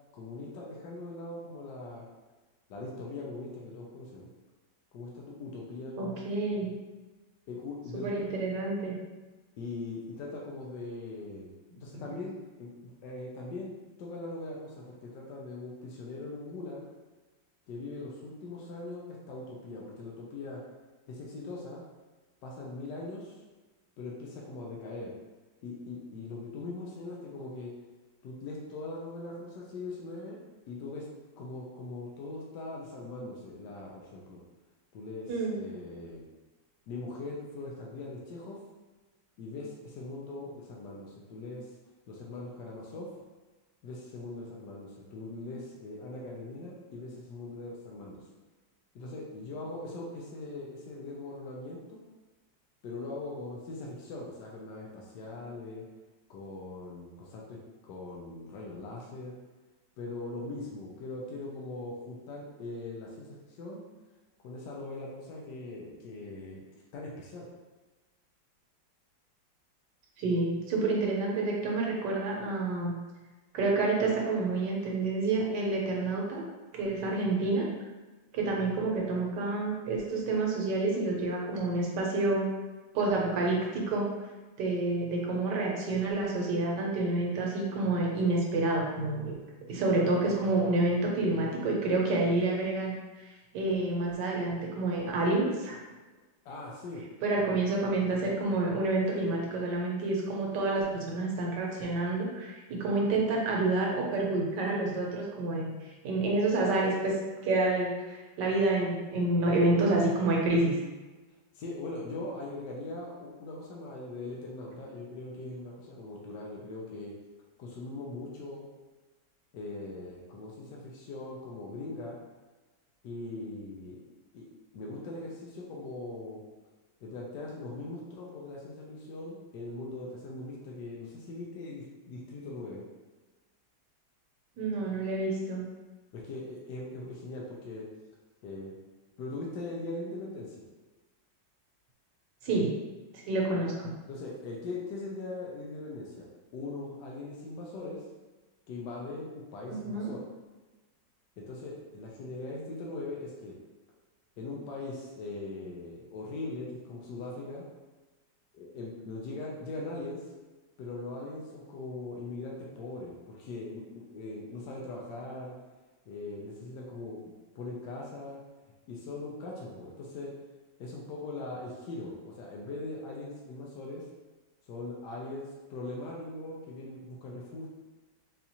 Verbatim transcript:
comunista, dejando de lado como la, la distopía comunista que todos conocemos, como esta utopía Ok, eh, cu- súper del- interesante. y, y trata como de... Entonces también, eh, también toca la novela cosa, porque trata de un prisionero en un gulag que vive los últimos años esta utopía, porque la utopía es exitosa, pasan mil años, pero empieza como a decaer. Y, y, y lo que tú mismo señalaste, como que tú lees toda la novela rusa del siglo diecinueve y tú ves como, como todo está desarmándose. La, por ejemplo, tú lees Mm, eh, Mi mujer Flores tardías de Chekhov y ves ese mundo desarmándose. Tú lees Los hermanos Karamazov, ves ese mundo desarmándose. Tú lees eh, Ana Karenina y ves ese mundo desarmándose. Entonces, yo hago eso, ese, ese desmoronamiento, pero lo hago con ciencia ficción, o sea, con naves espaciales, con, con, salto- con rayos láser, pero lo mismo, quiero, quiero como juntar eh, la ciencia ficción con esa novela rosa que, que es tan especial. sí, súper interesante. De hecho, me recuerda a, creo que ahorita está como muy en tendencia el Eternauta, que es argentina, que también como que toca estos temas sociales y los lleva como a un espacio posapocalíptico de, de cómo reacciona la sociedad ante un evento así como inesperado, como sobre todo que es como un evento climático y creo que ahí agregan eh, más adelante como de aliens, Ah, sí, pero al comienzo comienza a ser como un evento climático solamente y es como todas las personas están reaccionando y cómo intentan ayudar o perjudicar a los otros como en, en, en esos azares pues que da el- la vida en, en los eventos así como de crisis. sí, bueno, yo agregaría u- una cosa más del Eternauta, yo creo que es una cosa como cultural, yo creo que consumimos mucho eh, como ciencia ficción, como gringa, y, y me gusta el ejercicio como de plantear los mismos tropos de la ciencia ficción en el mundo tercermundista, que no sé si viste Dis- Distrito nueve. No, no lo he visto. Es que eh, es, es muy genial porque... eh, pero tuviste el Día de la Independencia. Sí, sí lo conozco. Entonces, eh, ¿qué, qué es el Día de la Independencia? Unos aliens invasores que invaden un país Ujú. invasor. Entonces, la genialidad del Distrito nueve es que en un país eh, horrible, que es como Sudáfrica, eh, em, nos llegan, llegan aliens, pero los aliens son como inmigrantes pobres, porque mm, mm, eh, no saben trabajar, eh, necesitan como ponen casa y son un cacha, po. Entonces es un poco la, el giro, o sea, en vez de aliens invasores, son aliens problemáticos que vienen a buscar refugio.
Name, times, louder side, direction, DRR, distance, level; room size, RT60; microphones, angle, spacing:
voice 1, 0.1-2.1 2.7-4.3 4.9-6.2 7.5-8.3 9.6-13.7 14.0-16.9 17.7-20.6 21.1-21.8 22.4-23.4 24.0-25.1 25.6-27.7 28.2-30.4 30.7-31.1 31.4-34.4 34.9-36.2 36.9-38.6 39.4-41.7 42.1-43.1 43.8-48.2 48.9-52.0 52.8-55.8 56.3-59.4 60.0-63.8 64.4-66.6 66.9-67.5 96.4-97.0 111.5-117.1 117.6-118.7 119.5-122.2 123.0-124.0 124.3-124.5 124.7-126.4 127.0-132.8 136.1-137.8 138.4-138.7 139.2-140.6 144.0-148.0 148.7-150.2 151.4-153.5 154.4-157.6 158.5-160.3 160.8-165.5 166.1-168.4 168.9-170.3 170.8-174.1 174.7-177.7, left 2 dB, 75° left, -3 dB, 1.2 m, -41 dB
voice 2, 6.0-6.7 7.9-9.0 11.9-12.2 35.3-35.6 70.2-72.9 73.5-76.4 76.7-77.6 78.3-82.5 82.9-84.1 84.6-89.3 89.7-93.3 93.5-95.8 97.2-105.7 106.0-107.1 107.4-110.8 134.6-135.6 142.4-142.7 143.1-143.9 149.7-150.1, right 2 dB, 70° right, -2 dB, 1.3 m, -28 dB
4.2 x 2.4 x 2.7 m, 1.2 s
omnidirectional pair, 2.1 m